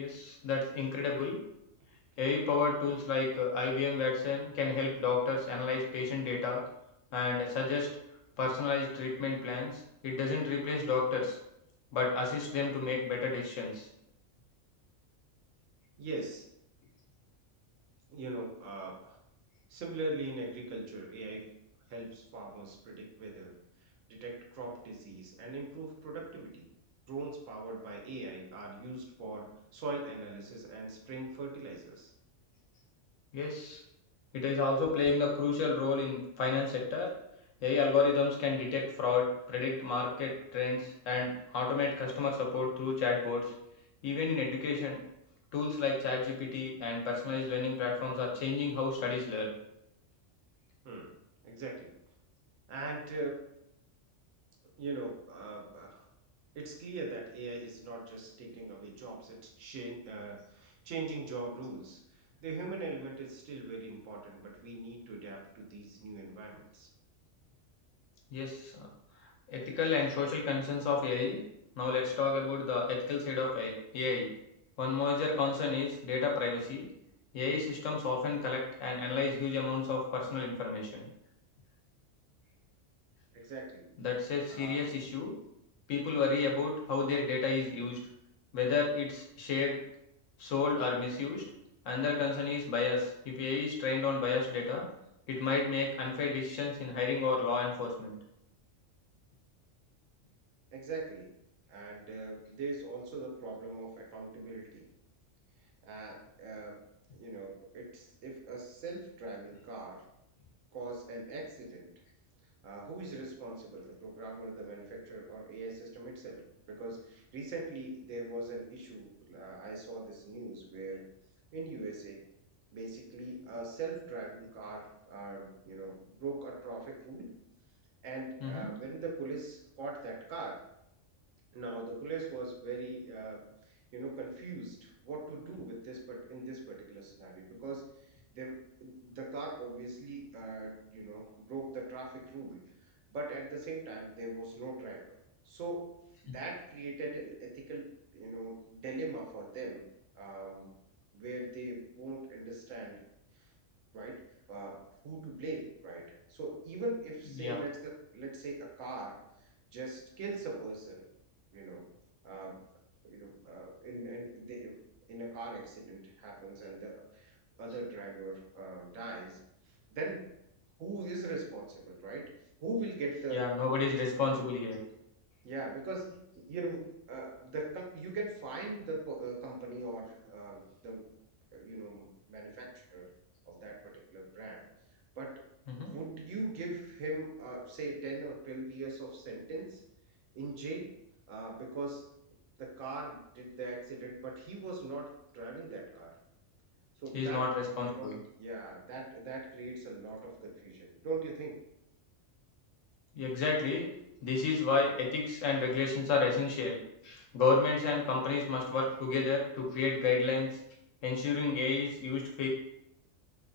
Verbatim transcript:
It's that's incredible. A I-powered tools like uh, I B M Watson can help doctors analyze patient data and suggest personalized treatment plans. It doesn't replace doctors, but assist them to make better decisions. Yes, you know, uh, similarly in agriculture, A I helps farmers predict weather, detect crop disease, and improve productivity. Drones powered by A I are used for soil analysis and spraying fertilizers. Yes, it is also playing a crucial role in finance sector. A I algorithms can detect fraud, predict market trends, and automate customer support through chatbots. Even in education, tools like ChatGPT and personalized learning platforms are changing how studies learn. Hmm, exactly. And uh, you know, uh, uh, it's clear that A I is not just taking away jobs, it's cha- uh, changing job rules. The human element is still very important, but we need to adapt to these new environments. Yes, uh, ethical and social concerns of A I. Now let's talk about the ethical side of A I. One major concern is data privacy. A I systems often collect and analyze huge amounts of personal information. Exactly. That's a Uh, serious issue. People worry about how their data is used, whether it's shared, sold, or misused. Another concern is bias. If A I is trained on biased data, it might make unfair decisions in hiring or law enforcement. exactly. And uh, there's also the problem of accountability. Uh, uh, you know, it's if a self-driving car cause an accident, uh, who is responsible? The programmer, the manufacturer, or A I system itself? Because recently there was an issue. Uh, I saw this news where in U S A, basically a self-driving car, uh, you know, broke a traffic rule, and uh, Mhm. when the police caught that car, now the police was very, uh, you know, confused what to do with this, but in this particular scenario, because there, the car obviously, uh, you know, broke the traffic rule, but at the same time there was no driver. So that created an ethical, you know, dilemma for them, um, where they won't understand, right, uh, who to blame, right? So even if, say, Yeah. let's go- let's say a car just kills a person, you know, um, you know, uh, in in, they, in a car accident happens and the other driver uh, dies, then who is responsible, right? Who will get the Yeah, nobody is responsible here. yeah, because you know, uh, the com- you can fine the po- uh, company or um, the uh, you know, manufacturer of that particular brand, but Mhm. would you give him, uh, say, ten or twelve years of sentence in jail, uh, because the car did the accident, but he was not driving that car? So He is that, not you know, responsible. yeah, that that creates a lot of confusion, don't you think? Exactly. This is why ethics and regulations are essential. Governments and companies must work together to create guidelines ensuring A I is used fa-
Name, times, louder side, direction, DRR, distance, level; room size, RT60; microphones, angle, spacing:
voice 1, 0.0-1.4 2.2-6.6 7.1-7.9 8.4-11.4 11.9-13.9 33.3-33.8 34.3-37.1 37.6-43.5 44.0-45.0 45.5-49.5 68.3-68.9 69.5-71.4 71.7-74.3 74.8-76.9 77.3-81.1 84.0-85.3 85.9-88.0 88.5-89.8 90.4-91.4 91.8-94.9 95.3-98.2 128.4-128.7 157.4-157.6 173.3-174.8 185.7-185.9 197.1-198.1 203.1-203.9 204.2-210.5 211.0-212.5, left 4 dB, 85° left, 0 dB, 1.0 m, -31 dB
voice 2, 16.0-16.5 18.1-19.2 19.7-21.5 21.9-23.5 23.8-26.6 27.1-32.1 50.8-51.1 51.4-51.9 52.7-53.4 54.8-56.0 56.5-66.9 83.3-83.9 84.5-84.8 100.7-101.3 101.7-104.9 105.8-106.8 107.1-110.0 110.7-111.9 112.6-121.1 121.5-122.2 122.7-127.3 128.0-130.6 131.5-145.2 145.4-149.8 150.1-150.8 151.1-153.0 153.3-153.5 153.9-154.2 154.5-161.1 161.5-161.9 162.2-162.6 163.0-164.8 165.1-169.4 169.7-170.3 170.8-172.3 172.6-173.4 173.8-174.4 175.4-181.0 181.5-183.1 183.5-184.7 185.2-185.4 185.8-189.8 190.3-190.9 191.3-192.1 192.6-195.1 195.3-196.2 197.0-197.4 197.7-201.6, right 3 dB, 85° right, 0 dB, 1.0 m, -41 dB
2.7 x 2.2 x 2.5 m, 0.81 s
omnidirectional pair, 1.3 m